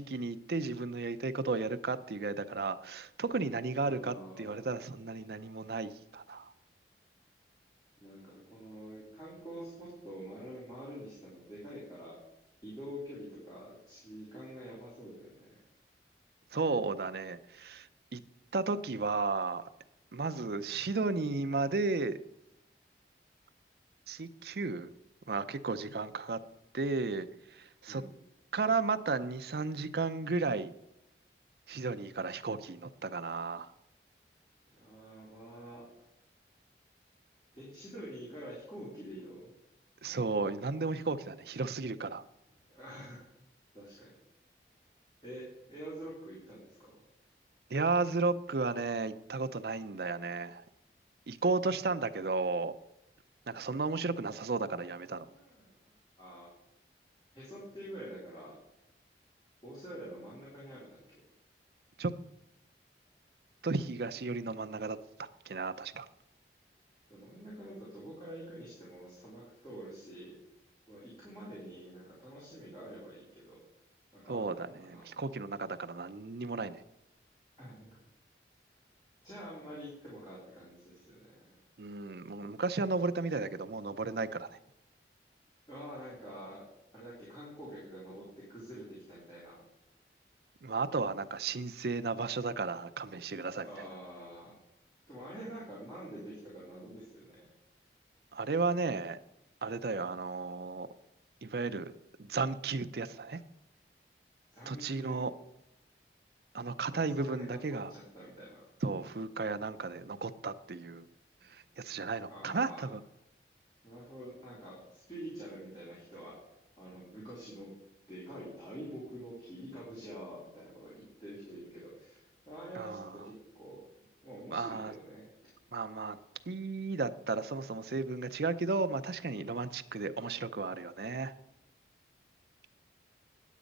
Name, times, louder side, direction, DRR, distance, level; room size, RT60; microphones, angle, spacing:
voice 1, 0.0-6.5 16.5-18.2 18.5-19.7 20.1-22.2 24.1-24.9 25.3-26.4 26.7-28.0 28.5-30.7 31.7-33.7 40.0-42.2 47.7-50.6 51.3-52.7 53.5-55.3 62.0-62.1 63.6-66.1 74.3-76.8 81.8-84.5 90.6-93.8 98.3-99.2 99.6-100.9 101.4-101.9 102.2-103.4 104.7-105.3 106.5-107.9 108.8-111.1 111.4-113.0 122.7-123.3 124.5-124.9 125.7-126.2 126.5-131.3, right 3 dB, 65° right, 11 dB, 0.6 m, -34 dB
voice 2, 3.8-4.7 8.0-12.2 12.6-15.6 27.9-28.1 34.7-35.8 37.5-39.5 42.7-43.3 43.7-44.1 45.2-46.9 55.2-55.8 56.2-56.5 57.3-58.5 59.6-61.2 67.1-70.4 70.9-73.6 74.1-75.2 77.6-78.0 79.2-81.5 85.7-86.7 86.9-88.2 88.5-89.6 93.6-94.5 95.1-97.4 104.5-105.2 106.8-107.6 107.9-108.7 111.4-111.6 112.3-112.9 113.8-116.3 116.8-117.7 118.1-123.8 124.2-125.3, equal, 25° left, -9 dB, 3.8 m, -47 dB
10.0 x 8.3 x 5.2 m, 0.88 s
head